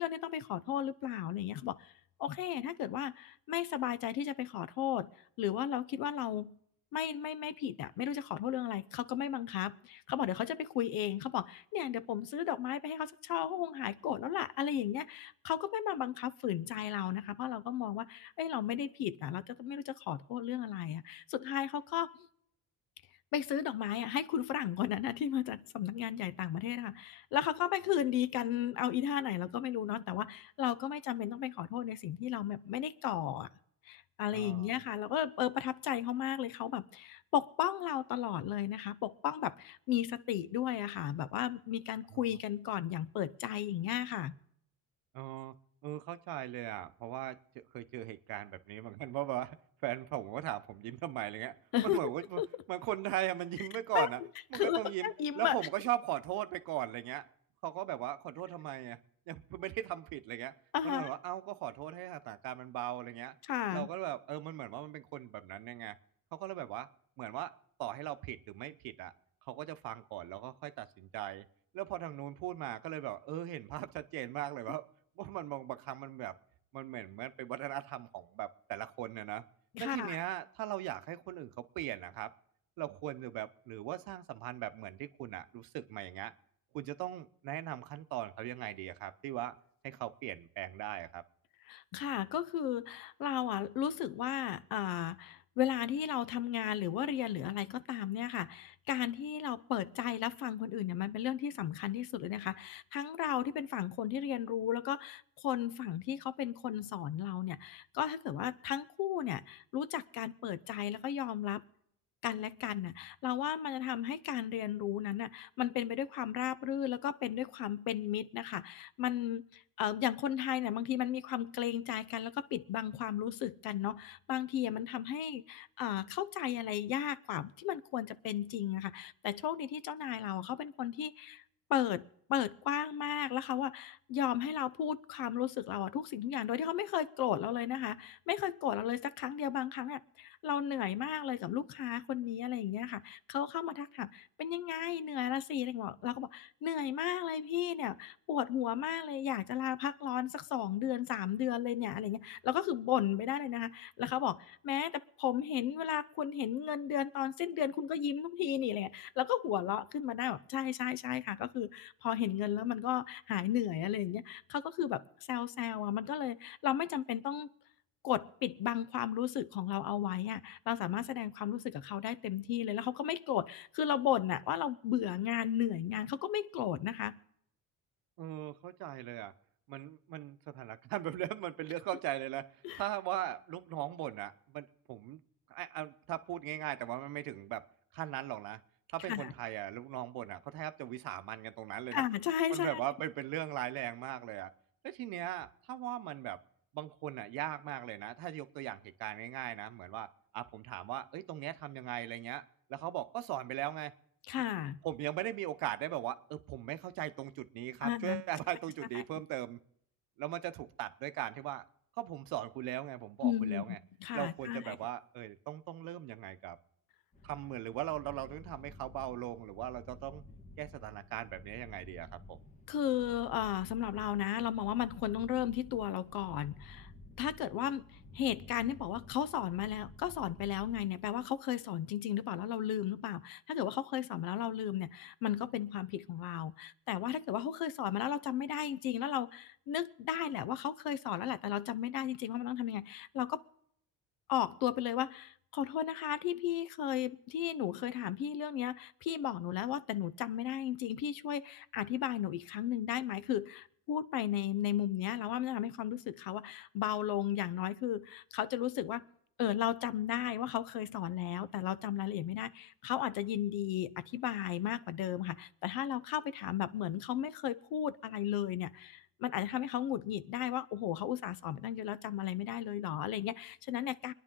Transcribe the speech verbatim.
พื่อนเนี่ยต้องไปขอโทษหรือเปล่า?" อะไรอย่างเงี้ย เขาบอก "โอเค ถ้าเกิดว่าไม่สบายใจที่จะไปขอโทษ หรือว่าเราคิดว่าเราไม่ ไม่ ไม่ผิดอะ ไม่รู้จะขอโทษเรื่องอะไร เขาก็ไม่บังคับ" เขาบอก "เดี๋ยวเขาจะไปคุยเอง" เขาบอก "เนี่ยเดี๋ยวผมซื้อดอกไม้ไปให้เขาสักช่อ เขาคงหายโกรธแล้วแหละ" อะไรอย่างเงี้ย เขาก็ไม่มาบังคับฝืนใจเรานะคะ เพราะเราก็มองว่า เอ๊ะ เราไม่ได้ผิดอะ เราจะ ไม่รู้จะขอโทษเรื่องอะไรอะ สุดท้ายเขาก็ ไปซื้อดอกไม้อะให้คุณฝรั่งคนนั้นน่ะ ที่มาจากสำนักงานใหญ่ต่างประเทศอะค่ะ แล้วเขาก็ไปคืนดีกัน เอาอีท่าไหนเราก็ไม่รู้เนาะ แต่ว่าเราก็ไม่จำเป็นต้องไปขอโทษในสิ่งที่เราแบบไม่ได้ก่ออะ อะไรอย่างเงี้ยค่ะ เราก็แบบ เออ ประทับใจเขามากเลย เขาแบบปกป้องเราตลอดเลยนะคะ ปกป้องแบบมีสติด้วยอะค่ะ แบบว่ามีการคุยกันก่อนอย่างเปิดใจ อย่างเงี้ยค่ะ อ๋อ เออ เข้าใจเลยอะ เพราะว่า เจอ เคยเจอเหตุการณ์แบบนี้เหมือนกัน เพราะแบบว่าแฟนผมก็ถามผมยิ้มทำไม อะไรเงี้ย มันเหมือนว่า เหมือนคนไทยอะมันยิ้มไว้ก่อนอะ มัคนือเราแคก็ต้องยิ้ม ่ยิ้มอะ แล้วผมก็ชอบขอโทษไปก่อน ไรเงี้ย เขาก็แบบว่า "ขอโทษทำไมอะ ยัง คุณไม่ได้ทำผิด" ไรเงี้ย อะฮมันเหมือนว่า ะ "อ้าว ก็ขอโทษให้สถานการณ์มันเบา" อะไรเงี้ย ค่เราะ ก็แบบ เออ มันเหมือนว่ามันเป็นคนแบบนั้นยังไง เขาก็เลยแบบว่า เหมือนว่าต่อให้เราผิดหรือไม่ผิดอะ เขาก็จะฟังก่อนแล้วก็ค่อยตัดสินใจ แล้วพอทางนู้นพูดมาก็เลยแบบ เออ เห็นภาพชัดเจนมากเลยว่า ว่ามันบาง บางครั้งมันแบบ มันเหมือน มันเป็นวัฒนธรรมของแบบแต่ละคนอะนะ แล้ควทีเนี้ะ ยถ้าเราอยากให้คนอื่นเขาเปลี่ยนอะครับ เราควรจะแบบ หรือว่าสร้างสัมพันธ์แบบเหมือนที่คุณน่ะรู้สึกมา อย่างเงี้ย คุณจะต้องแนะนำขั้นตอนเขายังไงดีอะครับ ที่ว่าให้เขาเปลี่ยนแปลงได้อะครับ? ค่ะ ก็คือเราอะรู้สึกว่า อ่า เวลาที่เราทำงาน หรือว่าเรียน หรืออะไรก็ตามเนี่ยค่ะ การที่เราเปิดใจรับฟังคนอื่นเนี่ย มันเป็นเรื่องที่สำคัญที่สุดเลยนะคะ ทั้งเราที่เป็นฝั่งคนที่เรียนรู้ แล้วก็คนฝั่งที่เขาเป็นคนสอนเราเนี่ย ก็ถ้าเกิดว่าทั้งคู่เนี่ยรู้จักการเปิดใจ แล้วก็ยอมรับกันและกันน่ะ เราว่ามันจะทำให้การเรียนรู้นั้นน่ะ มันเป็นไปด้วยความราบรื่น แล้วก็เป็นด้วยความเป็นมิตรน่ะค่ะ มัน เอ่อ อย่างคนไทยเนี่ยบางทีมันมีความเกรงใจกัน แล้วก็ปิดบังความรู้สึกกันเนาะ บางทีอะมันทำให้ อ่า เข้าใจอะไรยากกว่าที่มันควรจะเป็นจริงอะค่ะ แต่โชคดีที่เจ้านายเราอะเขาเป็นคนที่เปิด เปิดกว้างมาก แล้วเขาอะยอมให้เราพูดความรู้สึกเราอะ ทุกสิ่งทุกอย่าง โดยที่เขาไม่เคยโกรธเราเลยนะคะ ไม่เคยโกรธเราเลยสักครั้งเดียว บางครั้งอะเราเหนื่อยมากเลยกับลูกค้าคนนี้ อะไรอย่างเงี้ยค่ะ เขาเข้ามาทักถาม "เป็นยังไง เหนื่อยล่ะสิ" เราก็บอก เราก็บอก "เหนื่อยมากเลยพี่เนี่ย ปวดหัวมากเลย อยากจะลาพักร้อนสัก สอง เดือน สาม เดือนเลยเนี่ย" อะไรอย่างเงี้ย เราก็คือบ่นไปได้เลยนะคะ แล้วเขาบอก "แม้แต่ผมเห็นเวลาคุณเห็นเงินเดือนตอนสิ้นเดือน คุณก็ยิ้มทุกทีนี่" อะไรเงี้ย เราก็หัวเราะขึ้นมาได้แบบ "ใช่ ๆ ๆ ค่ะ ก็คือพอเห็นเงินแล้วมันก็หายเหนื่อย" อะไรอย่างเงี้ย เขาก็คือแบบแซว ๆ อะ มันก็เลย เราไม่จำเป็นต้องกดปิดบังความรู้สึกของเราเอาไว้อะ เราสามารถแสดงความรู้สึกกับเขาได้เต็มที่เลย แล้วเขาก็ไม่โกรธ คือเราบ่นน่ะว่าเราเบื่องาน เหนื่อยงาน เขาก็ไม่โกรธนะคะ เออ เข้าใจเลยอะ มัน มัน สถาน การณ์ แบบเนี้ย มันเป็นเรื่องเข้าใจเลยนะ ถ้าว่าลูกน้องบ่นอะ มัน ผม อะ เอา ถ้าพูดง่าย ๆ แต่ว่ามันไม่ถึงแบบขั้นนั้นหรอกนะ ถ้าคเป็น่คนไทะ ยอะลูกน้องบ่นอะ เขาแทบจะวิสามันกันตรงนั้นเลยค่นะ ะ ใมันช่ แบบว่าๆ เป็น เป็นเรื่องร้ายแรงมากเลยอะ แล้วทีเนี้ยถ้าว่ามันแบบ บางคนน่ะยากมากเลยนะ ถ้ายกตัวอย่างเหตุการณ์ง่าย ๆ นะ เหมือนว่า อะ ผมถามว่า "เฮ้ย ตรงเนี้ยทำยังไง?" อะไรเงี้ย แล้วเขาบอก "ก็สอนไปแล้วไง" ค่ะ ผมยังไม่ได้มีโอกาสได้แบบว่า "เออ ผมไม่เข้าใจตรงจุดนี้คอรัะบ ช่วย ฮะ อธิบาย ตรงใจุดนี้เชพิ่่ ๆ มเติม" แล้วมันจะถูกตัดด้วยการที่ว่า "ก็ผมสอนคุณแล้วไง ผมบอืม อกคุณแล้วไง" ค่ะ เราคใวชรจะแบบ่ ว่า เอ่อ ต้อง ต้องเริ่มยังไงกับ ทำเหมือน หรือว่าเรา เรา เราต้องทำให้เขาเบาลง หรือว่าเราจะต้องแก้สถานการณ์แบบนี้ยังไงดีอะครับผม? คือ อ่า สำหรับเรานะ เรามองว่ามันควรต้องเริ่มที่ตัวเราก่อน ถ้าเกิดว่าเหตุการณ์ที่บอกว่า "เขาสอนมาแล้ว ก็สอนไปแล้วไง" เนี่ย แปลว่าเขาเคยสอนจริง ๆ หรือเปล่า แล้วเราลืมหรือเปล่า ถ้าเกิดว่าเขาเคยสอนมาแล้วเราลืมเนี่ย มันก็เป็นความผิดของเรา แต่ว่าถ้าเกิดว่าเขาเคยสอนมาแล้วเราจำไม่ได้จริง ๆ แล้วเรานึกได้แหละว่าเขาเคยสอนแล้วแหละ แต่เราจำไม่ได้จริง ๆ ว่ามันต้องทำยังไง เราก็ออกตัวไปเลยว่า "ขอโทษนะคะที่พี่เคย ที่หนูเคยถามพี่เรื่องเนี้ย พี่บอกหนูแล้วว่า แต่หนูจำไม่ได้จริง ๆ พี่ช่วยอธิบายหนูอีกครั้งหนึ่งได้ไหม?" คือพูดไปใน ในมุมเนี้ย เราว่ามันจะทำให้ความรู้สึกเขาอะเบาลง อย่างน้อยคือเขาจะรู้สึกว่า เอ่อ เราจำได้ว่าเขาเคยสอนแล้ว แต่เราจำรายละเอียดไม่ได้ เขาอาจจะยินดีอธิบายมากกว่าเดิมค่ะ แต่ถ้าเราเข้าไปถามแบบเหมือนเขาไม่เคยพูดอะไรเลยเนี่ย มันอาจจะทำให้เขาหงุดหงิดได้ว่า "โอ้โฮ เขาอุตส่าห์สอนมาตั้งเยอะแล้ว จำอะไรไม่ได้เลยเหรอ?" อะไรอย่างเงี้ย ฉะนั้นเนี่ย การ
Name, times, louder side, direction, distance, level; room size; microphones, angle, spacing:
voice 1, 0.0-1.9 2.2-5.1 5.4-6.6 6.9-22.3 23.3-33.5 33.9-44.3 51.7-52.0 52.4-52.5 53.9-54.1 54.5-55.6 60.7-61.1 63.4-63.9 79.7-80.2 91.7-111.6 112.2-131.4 131.7-165.0 165.3-167.5 168.0-177.2 182.6-182.8 189.1-189.3 191.9-192.8 204.3-204.8 207.8-208.2 208.9-209.0 213.2-213.6 214.0-214.8 222.7-226.9 227.2-227.8 228.1-243.4 244.3-259.0 259.4-274.1, left 11 dB, 80° left, 0.7 m, -34 dB
voice 2, 34.3-34.7 42.1-42.2 45.1-45.6 45.8-52.4 52.7-54.2 54.5-55.1 55.3-57.3 57.6-59.0 59.3-60.6 60.8-63.3 63.7-66.0 66.3-66.9 67.2-69.1 69.5-71.5 71.7-74.9 75.2-76.4 76.7-79.5 79.8-82.3 82.8-86.3 86.7-89.6 89.8-91.3 178.2-179.3 179.7-185.2 185.5-187.7 187.9-188.6 188.9-192.0 192.5-194.5 194.8-196.4 196.7-202.4 202.7-203.9 204.8-209.6 210.2-211.6 212.0-213.8 214.1-216.6 217.2-220.2 220.6-222.4, right 15 dB, 85° right, 0.8 m, -39 dB
sound 1, 217.1-231.4, left 2 dB, 20° left, 1.2 m, -54 dB
25.5 x 10.5 x 3.7 m
cardioid pair, 130°, 34 cm